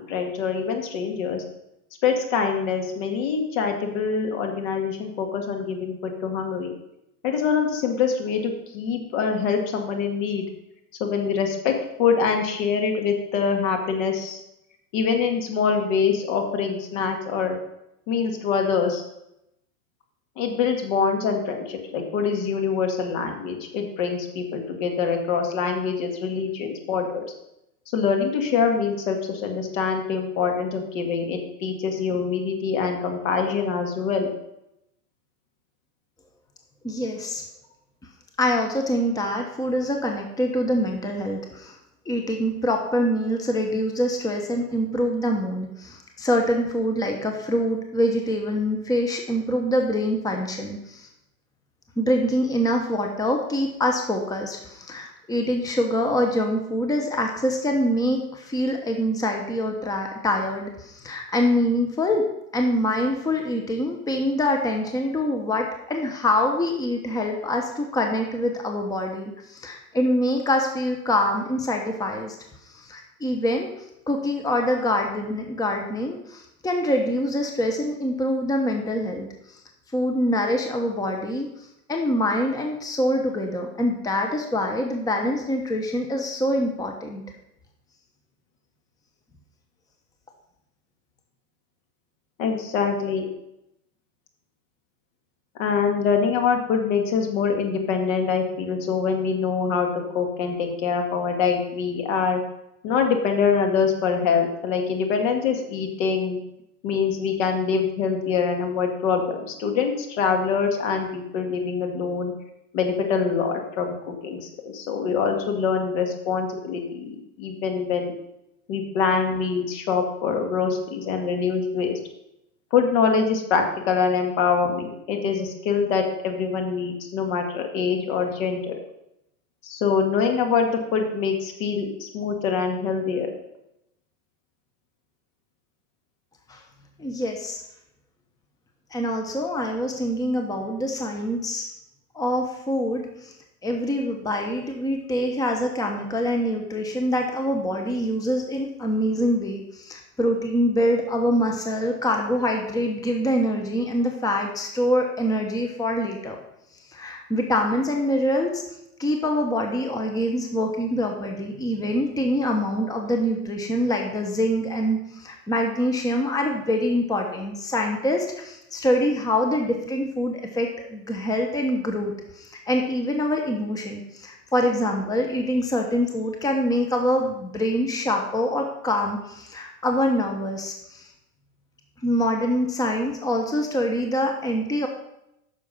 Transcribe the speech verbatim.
friends, or even strangers, spreads kindness. Many charitable organizations focus on giving food to hungry. It is one of the simplest way to keep or help someone in need. So when we respect food and share it with uh, happiness, even in small ways, offering snacks or meals to others, it builds bonds and friendships. Like food is universal language. It brings people together across languages, religions, borders. So learning to share meals helps us understand the importance of giving. It teaches humility and compassion as well. Yes, I also think that food is a connected to the mental health. Eating proper meals reduce the stress and improve the mood. Certain food like a fruit, vegetable, fish improve the brain function. Drinking enough water keep us focused. Eating sugar or junk food as excess can make feel anxiety or tri- tired. And meaningful and mindful eating, paying the attention to what and how we eat help us to connect with our body. It make us feel calm and satisfied. Even cooking or the garden, gardening can reduce the stress and improve the mental health. Food nourish our body and mind and soul together, and that is why the balanced nutrition is so important. Exactly. And learning about food makes us more independent, I feel. So when we know how to cook and take care of our diet, we are not dependent on others for health. Like independence is eating means we can live healthier and avoid problems. Students, travelers, and people living alone benefit a lot from cooking skills. So we also learn responsibility even when we plan meals, shop for groceries, and reduce waste. Food knowledge is practical and empowering. It is a skill that everyone needs, no matter age or gender. So knowing about the food makes feel smoother and healthier. Yes, and also I was thinking about the science of food. Every bite we take has a chemical and nutrition that our body uses in amazing way. Protein build our muscle, carbohydrate give the energy, and the fat store energy for later. Vitamins and minerals keep our body organs working properly. Even tiny amount of the nutrition like the zinc and magnesium are very important. Scientists study how the different food affect g- health and growth and even our emotion. For example, eating certain food can make our brain sharper or calm our nervous. Modern science also study the antioxidant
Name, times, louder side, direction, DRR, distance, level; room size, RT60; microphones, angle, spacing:
voice 1, 0.0-1.4 2.0-6.7 7.2-10.4 11.0-14.4 14.9-17.6 18.1-19.0 20.4-27.2 27.9-34.3 92.4-93.3 95.6-99.9 100.1-102.4 102.8-106.4 106.8-112.3 112.7-118.1 118.7-122.0 122.7-128.7 129.6-133.3, left 6 dB, 55° left, 3 dB, 2.1 m, -24 dB
voice 2, 36.8-37.4 38.4-41.8 42.0-51.1 52.0-62.2 62.5-72.4 72.7-73.7 74.1-79.6 79.9-81.5 81.9-87.2 136.5-136.6 137.0-137.6 138.9-141.7 142.1-143.3 143.6-156.3 156.9-158.6 159.0-181.1 182.0-184.9, left 1 dB, 10° left, 3 dB, 1.1 m, -25 dB
9.5 x 6.6 x 5.5 m, 0.83 s
hypercardioid pair, 110°, 46 cm